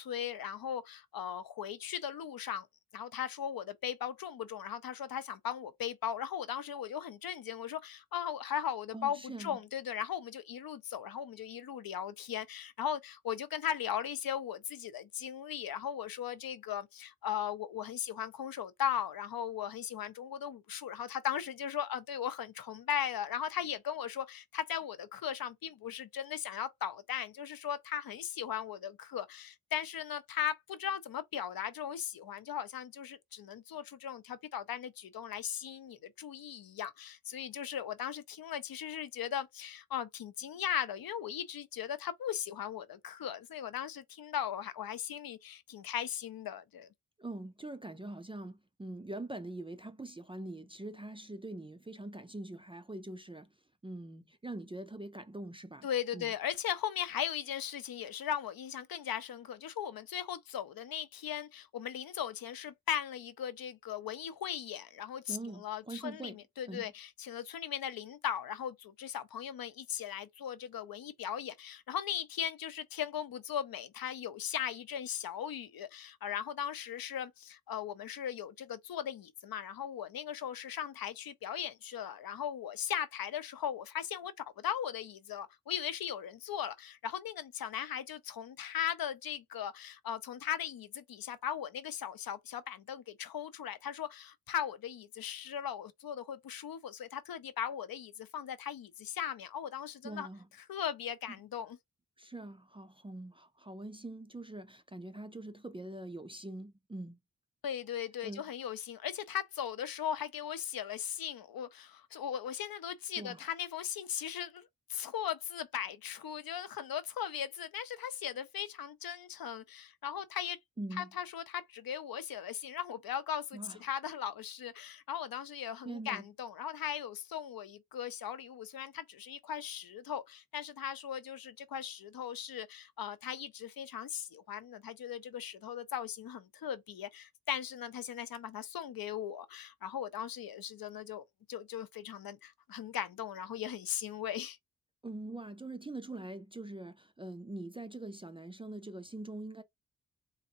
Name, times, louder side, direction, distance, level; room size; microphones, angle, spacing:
voice 1, 0.0-2.7 2.9-46.9 55.8-100.3 100.7-101.8 107.6-120.6 121.0-144.6, left 9 dB, 75° left, 0.6 m, -38 dB
voice 2, 8.9-9.6 47.2-53.5 53.8-55.9 56.1-56.3 65.3-66.4 66.7-66.8 100.0-100.5 102.2-107.2 108.2-108.4 113.2-113.5 120.8-121.1 123.5-123.8 125.8-126.2 145.0-149.6, right 2 dB, 15° right, 0.3 m, -43 dB
4.0 x 2.5 x 2.6 m
wide cardioid pair, 175°, 35 cm